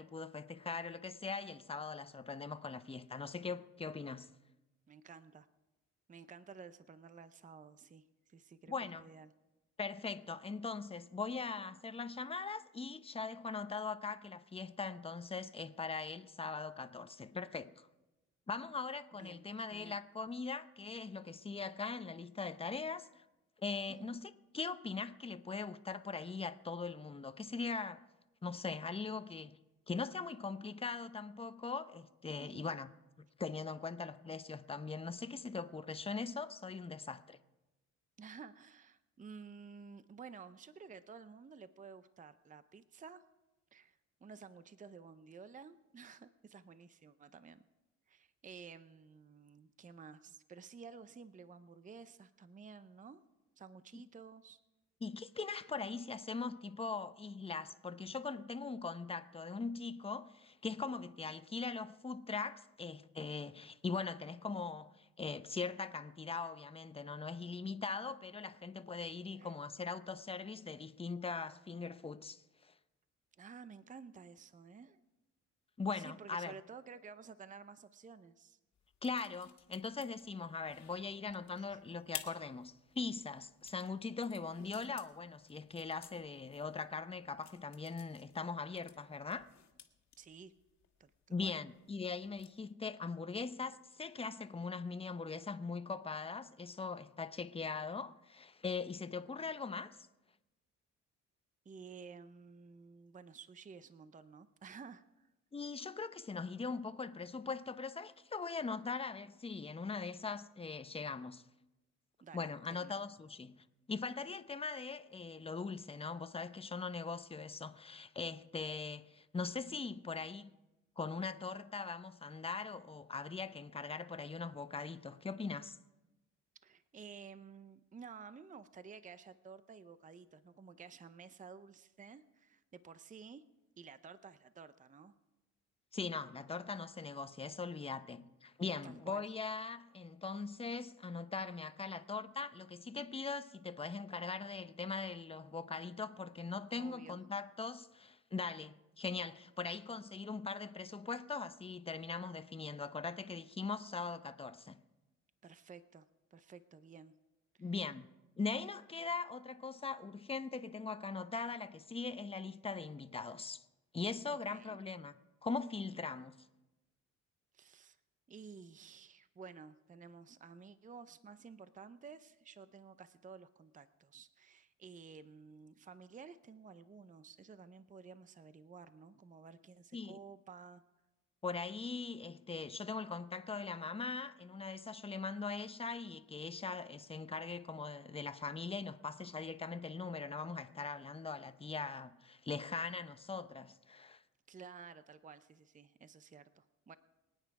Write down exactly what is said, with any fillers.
pudo festejar o lo que sea, y el sábado la sorprendemos con la fiesta. No sé qué, qué opinás. Me encanta. Me encanta lo de sorprenderla el sábado, sí. Sí, sí, creo bueno, que es ideal. Perfecto. Entonces, voy a hacer las llamadas y ya dejo anotado acá que la fiesta entonces es para el sábado catorce. Perfecto. Vamos ahora con bien, el tema de bien. la comida, que es lo que sigue acá en la lista de tareas. Eh, no sé, ¿qué opinás que le puede gustar por ahí a todo el mundo? ¿Qué sería, no sé, algo que, que no sea muy complicado tampoco? Este, y bueno, teniendo en cuenta los precios también. No sé qué se te ocurre. Yo en eso soy un desastre. mm, bueno, yo creo que a todo el mundo le puede gustar la pizza, unos sanguchitos de bondiola. Esa es buenísima también. Eh, ¿Qué más? Pero sí, algo simple, o hamburguesas también, ¿no? Sanguchitos. ¿Y qué opinás por ahí si hacemos tipo islas? Porque yo con, tengo un contacto de un chico que es como que te alquila los food trucks, este, y bueno, tenés como eh, cierta cantidad, obviamente, ¿no? No es ilimitado, pero la gente puede ir y como hacer autoservice de distintas finger foods. Ah, me encanta eso, ¿eh? Bueno, sí, porque a sobre ver. todo creo que vamos a tener más opciones. Claro, entonces decimos, a ver, voy a ir anotando lo que acordemos. Pizzas, sanguchitos de bondiola, o bueno, si es que él hace de, de otra carne, capaz que también estamos abiertas, ¿verdad? Sí. Bien, y de ahí me dijiste hamburguesas. Sé que hace como unas mini hamburguesas muy copadas, eso está chequeado. Eh, ¿y se te ocurre algo más? Y um, bueno, sushi es un montón, ¿no? Y yo creo que se nos iría un poco el presupuesto, pero ¿sabes qué? Lo voy a anotar a ver si en una de esas eh, llegamos. Dale, bueno, dale. Anotado sushi. Y faltaría el tema de eh, lo dulce, ¿no? Vos sabés que yo no negocio eso. Este, no sé si por ahí con una torta vamos a andar o, o habría que encargar por ahí unos bocaditos. ¿Qué opinás? Eh, no, a mí me gustaría que haya torta y bocaditos, ¿no? Como que haya mesa dulce de por sí y la torta es la torta, ¿no? Sí, no, la torta no se negocia, eso olvídate. Bien, voy a entonces anotarme acá la torta. Lo que sí te pido es si te podés encargar del tema de los bocaditos porque no tengo Obvio. contactos. Dale, genial. Por ahí conseguir un par de presupuestos, así terminamos definiendo. Acordate que dijimos sábado catorce. Perfecto, perfecto, bien. Bien. De ahí nos queda otra cosa urgente que tengo acá anotada, la que sigue es la lista de invitados. Y eso, gran problema. ¿Cómo filtramos? Y bueno, tenemos amigos más importantes, yo tengo casi todos los contactos. Eh, familiares tengo algunos, eso también podríamos averiguar, ¿no? Como ver quién se Sí. copa. Por ahí, este, yo tengo el contacto de la mamá, en una de esas yo le mando a ella y que ella eh, se encargue como de, de la familia y nos pase ya directamente el número, no vamos a estar hablando a la tía lejana nosotras. Claro, tal cual, sí, sí, sí, eso es cierto. Bueno,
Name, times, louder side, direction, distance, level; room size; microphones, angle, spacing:
voice 1, 0.0-4.3 8.7-9.1 9.8-17.9 18.5-23.2 23.6-28.0 28.4-29.6 29.9-32.9 33.2-37.4 55.0-72.7 75.8-76.5 79.0-89.5 91.3-100.0 105.5-111.4 112.3-120.5 121.0-125.8 135.9-154.8 157.6-158.1 158.4-163.6 163.9-165.1 165.4-166.4 179.9-180.2 181.4-194.2, left 4 dB, 20° left, 0.7 m, -41 dB
voice 2, 4.9-5.5 6.1-9.3 19.2-20.0 23.9-24.2 32.4-32.7 38.2-43.2 43.7-47.7 48.1-53.2 53.6-54.6 69.3-69.6 73.4-75.0 75.9-78.6 81.7-81.8 84.7-84.9 90.2-90.5 91.0-91.1 91.4-91.5 101.7-105.3 112.2-113.0 126.6-133.4 133.8-135.1 138.8-139.2 146.8-147.2 155.4-157.1 157.6-157.7 164.3-164.8 167.5-168.0 168.3-180.8 194.5-197.0, right 5 dB, 25° right, 0.6 m, -53 dB
sound 1, 78.7-92.7, left 9 dB, 65° left, 1.8 m, -55 dB
24.0 x 9.2 x 4.8 m
cardioid pair, 90°, 30 cm